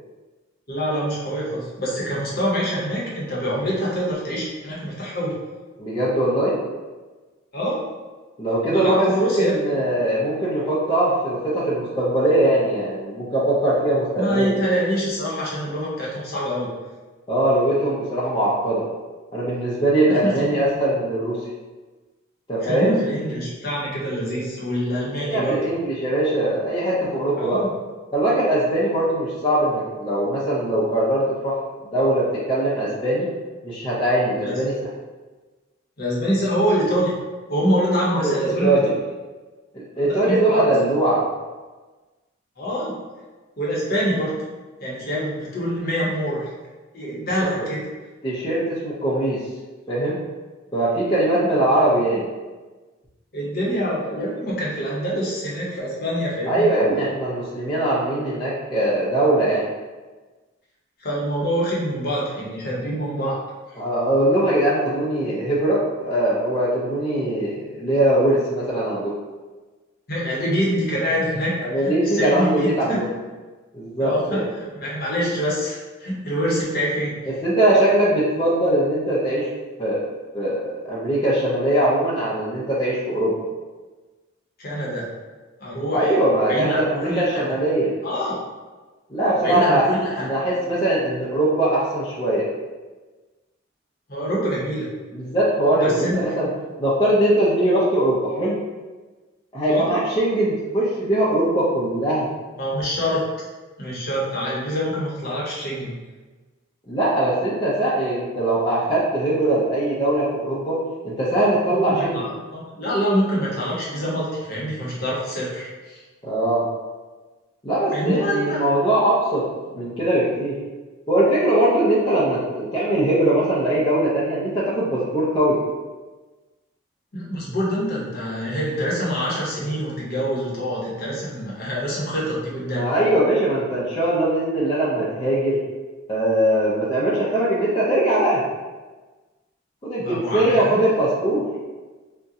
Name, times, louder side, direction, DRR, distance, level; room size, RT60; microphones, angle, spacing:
voice 1, 0.7-5.3 7.5-7.8 8.7-9.5 14.1-16.7 20.1-20.6 22.6-25.6 27.4-27.7 34.4-34.6 36.0-37.1 37.5-38.8 40.0-40.6 42.6-43.0 43.6-44.4 44.8-46.5 46.9-47.9 53.3-57.0 61.0-63.4 70.1-73.0 74.0-77.2 84.6-85.1 85.6-86.1 86.5-87.5 88.0-88.4 89.4-90.3 94.1-94.9 95.7-96.4 99.7-99.9 102.6-103.2 103.8-105.9 111.7-116.0 117.9-118.6 127.1-132.9 140.0-140.9, equal, 50° left, -5 dB, 0.8 m, -25 dB
voice 2, 5.8-6.6 8.4-14.6 17.3-18.9 19.3-21.4 22.5-23.0 25.2-27.6 28.1-31.6 31.8-33.3 33.6-34.9 38.1-38.9 39.7-41.2 47.6-47.7 48.2-49.5 49.9-50.2 50.7-52.3 56.5-59.7 63.8-69.1 71.6-73.0 73.7-74.5 77.3-79.5 79.8-80.0 80.3-83.3 85.9-87.9 89.1-89.9 90.2-92.5 95.1-96.5 96.8-98.6 99.5-102.3 106.9-112.3 116.2-116.7 117.6-120.6 121.1-125.6 132.7-135.6 136.1-138.4 139.8-141.5, right 1 dB, 25° left, -9 dB, 0.5 m, -21 dB
2.7 x 2.1 x 3.5 m, 1.3 s
head